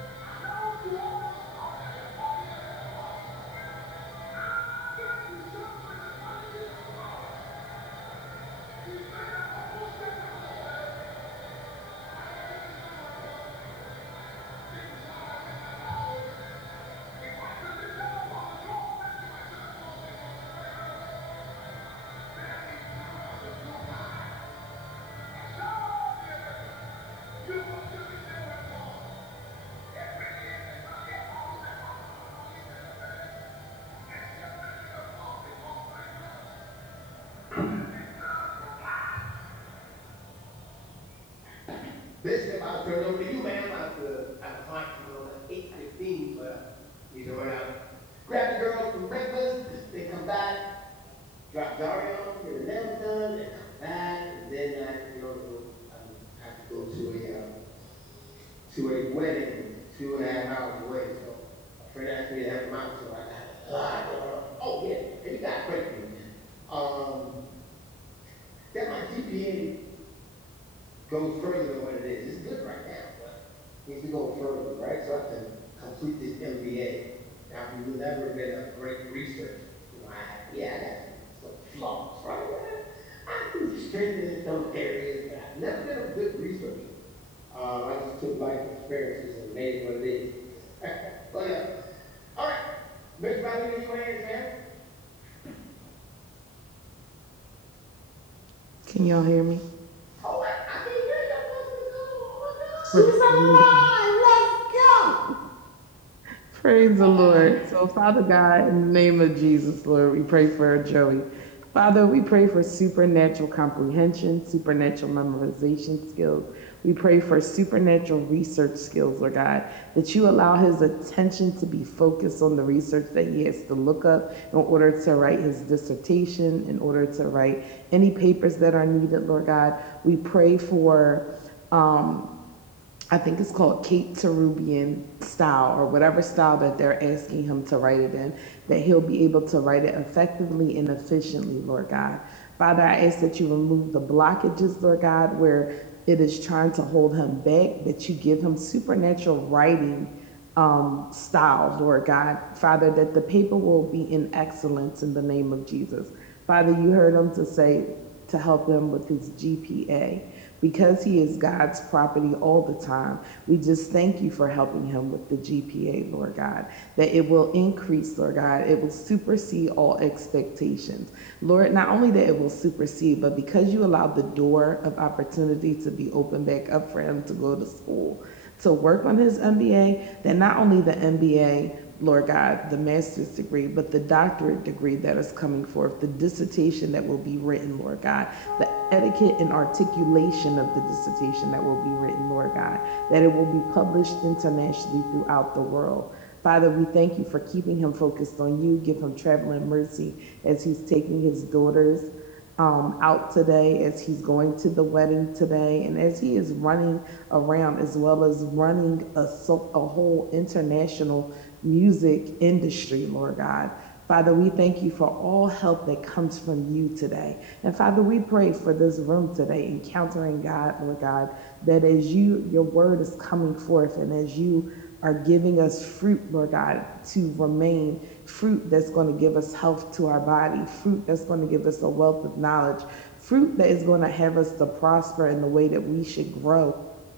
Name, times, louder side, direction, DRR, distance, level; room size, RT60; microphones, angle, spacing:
voice 1, 0.0-41.9 42.2-46.6 47.1-47.8 48.3-50.5 51.0-51.1 51.5-55.6 55.9-57.5 57.8-61.4 61.8-66.3 66.7-67.8 68.6-69.7 71.1-73.3 73.9-75.5 75.8-77.0 77.5-86.9 87.5-90.2 90.5-92.6 93.2-94.5 95.2-95.5 100.2-103.1 106.8-107.6, equal, 5° right, -13 dB, 3.8 m, -35 dB
voice 2, 98.9-99.6 102.9-103.0 103.3-103.6 106.2-132.2 133.1-150.1 150.6-157.9 158.3-181.7 182.0-202.0 202.6-213.7 214.1-228.0 228.3-236.7, right 6 dB, 70° right, 11 dB, 0.4 m, -22 dB
voice 3, 102.8-105.2, left 3 dB, 40° left, 2 dB, 0.9 m, -16 dB
Wind instrument woodwind instrument, 188.4-195.9, left 9 dB, 65° left, 0.3 m, -29 dB
11.5 x 10.5 x 4.7 m, 1.3 s
head